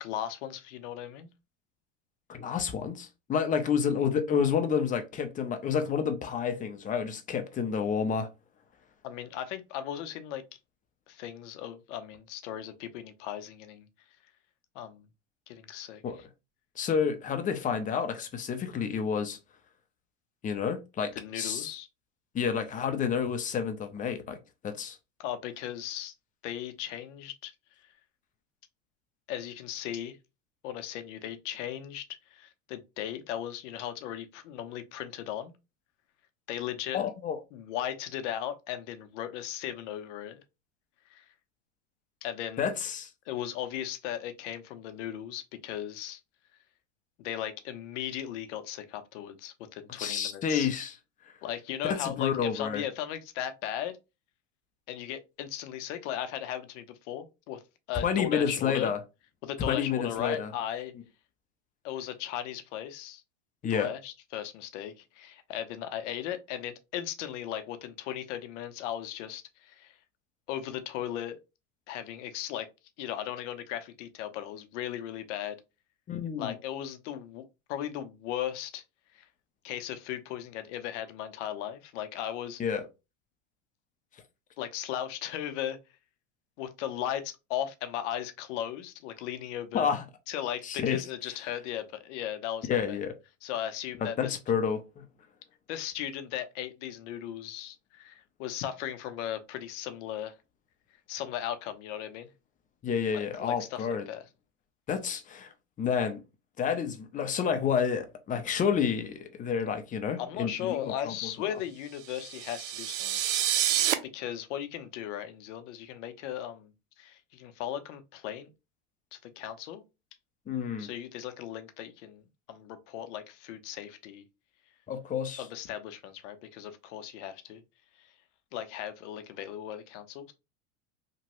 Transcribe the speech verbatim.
glass ones, if you know what I mean. Glass ones? Like like it was an, it was one of them was like kept in like it was like one of the pie things, right? Or just kept in the warmer. I mean, I think I've also seen like things of I mean stories of people eating pies and getting um getting sick. What? So how did they find out? Like specifically, it was, you know, like the noodles. Yeah, like how did they know it was seventh of May? Like that's. Oh, uh, because they changed. As you can see, what I sent you, they changed the date. That was, you know, how it's already pr normally printed on. They legit oh. whited it out and then wrote a seven over it. And then that's it was obvious that it came from the noodles because they like immediately got sick afterwards within twenty minutes. Jeez. Like you know that's how brutal, like if something if something's that bad and you get instantly sick, like I've had it happen to me before with uh, twenty minutes order, later. With a DoorDash order, right? Later. I it was a Chinese place. Yeah. DoorDash, first mistake. And then I ate it, and then instantly, like within twenty, thirty minutes, I was just over the toilet having, ex like, you know, I don't want to go into graphic detail, but it was really, really bad. Mm. Like, it was the probably the worst case of food poisoning I'd ever had in my entire life. Like, I was, yeah, like, slouched over with the lights off and my eyes closed, like leaning over ah, to like shit. Because it just hurt. Yeah, but yeah, that was yeah, yeah. So I assume that that's this, brutal. This student that ate these noodles was suffering from a pretty similar, similar outcome. You know what I mean? Yeah, yeah, like, yeah. Like oh, stuff bro. Like that. That's man. That is like so. Like what? Like surely they're like you know. I'm not sure. I swear the university has to do something. Because what you can do, right, in New Zealand is you can make a um, you can file a complaint to the council. Mm. So you, there's like a link that you can um report like food safety, of course, of establishments, right? Because of course you have to, like, have a link available by the council.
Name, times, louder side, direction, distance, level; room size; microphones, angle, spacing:
voice 1, 0.0-1.3 9.0-10.4 11.1-13.9 14.7-15.1 15.5-16.0 21.2-21.9 25.2-26.1 26.4-27.9 29.3-30.2 30.6-32.0 32.3-35.5 36.5-37.0 37.5-40.4 41.1-41.2 42.2-42.6 43.3-46.2 47.2-50.7 51.4-54.0 54.9-57.6 57.9-58.9 59.4-60.9 61.8-63.2 63.7-70.0 70.5-71.4 71.9-72.7 73.0-75.6 76.4-78.8 79.1-79.2 79.6-82.6 84.6-85.8 86.6-89.9 90.3-93.0 93.4-94.4 95.7-100.3 101.1-102.3 103.1-104.2 110.2-113.2 114.0-118.5 119.1-119.8 120.8-122.2 122.5-124.2 125.4-127.6 128.0-128.1 128.5-130.3, left 11 dB, 65° left, 0.7 m, -37 dB
voice 2, 2.3-8.3 16.0-16.2 16.8-19.4 20.4-21.7 22.3-24.4 24.6-25.0 36.9-37.4 42.6-43.1 50.0-50.9 51.8-52.8 58.0-59.0 59.6-60.5 63.6-63.9 76.1-76.5 82.6-82.9 89.7-90.0 90.6-91.1 92.7-93.1 94.0-95.1 102.8-104.1 104.9-105.5 105.8-106.2 106.6-111.1 111.4-111.5 120.5-120.9 124.9-125.5, left 7 dB, 20° left, 0.5 m, -29 dB
sound 1, 112.0-113.9, right 11 dB, 80° right, 0.6 m, -28 dB
3.0 x 2.2 x 2.9 m
supercardioid pair, 110°, 39 cm